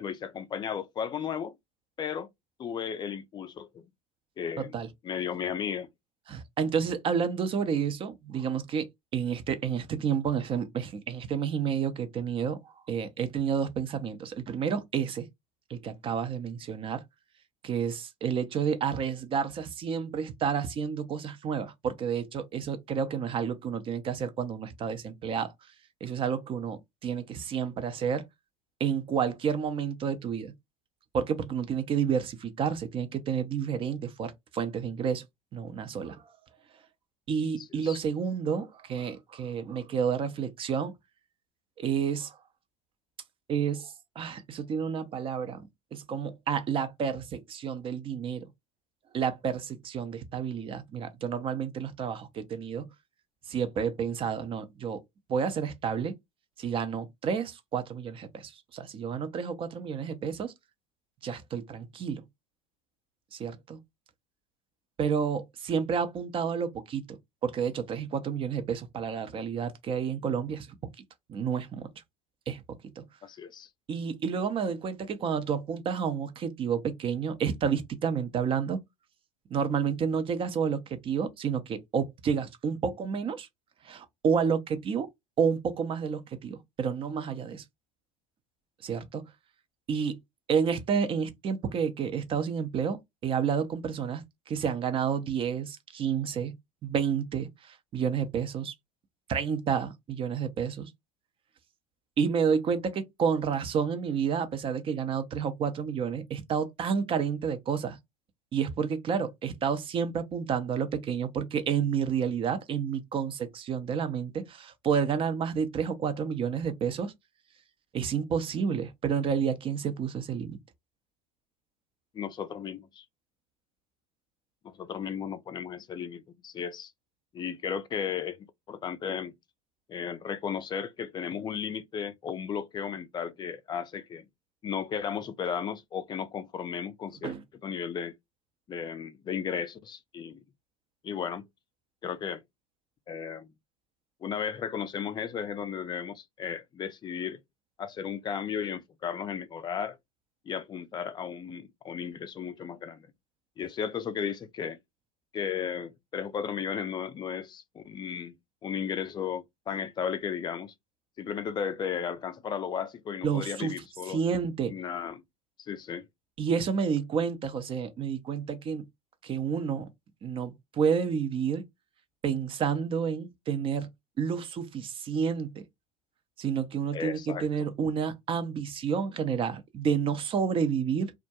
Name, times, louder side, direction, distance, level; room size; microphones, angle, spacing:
voice 1, 0.0-1.5 2.0-2.3 2.6-3.9 4.4-4.7 5.0-5.9 37.6-38.0 73.2-73.7 122.1-123.0 124.6-126.9 127.3-129.3 129.9-134.3 134.6-137.4 137.6-138.1 138.7-140.4 141.0-141.4 142.0-142.4 143.1-143.5 144.2-147.4 147.8-150.0 150.5-153.1 153.6-154.8 155.3-158.3 158.6-160.7 161.2-164.2 164.7-165.2 165.6-166.0 176.9-177.7, left 7 dB, 25° left, 0.4 m, -35 dB
voice 2, 4.6-4.9 6.3-12.6 12.9-15.3 15.7-17.0 17.6-25.5 26.0-28.3 28.8-30.5 31.1-35.2 35.5-36.3 37.3-40.9 41.8-42.3 43.5-48.5 49.1-52.9 53.5-55.0 55.3-56.1 56.6-60.5 61.2-62.2 63.3-63.8 65.0-70.7 71.3-71.9 72.5-73.0 73.9-78.8 79.5-83.5 83.8-85.1 85.4-87.6 88.8-89.2 89.9-90.2 90.5-96.5 96.8-98.7 99.3-100.9 102.2-108.0 108.5-117.1 117.9-120.6 137.2-137.4 163.2-163.7 164.1-164.7 166.4-168.8 169.2-169.9 170.2-171.6 172.2-173.9 174.2-175.6 176.4-181.1, right 7 dB, 30° right, 0.6 m, -30 dB
2.3 x 2.1 x 2.8 m
figure-of-eight pair, 75°, 18 cm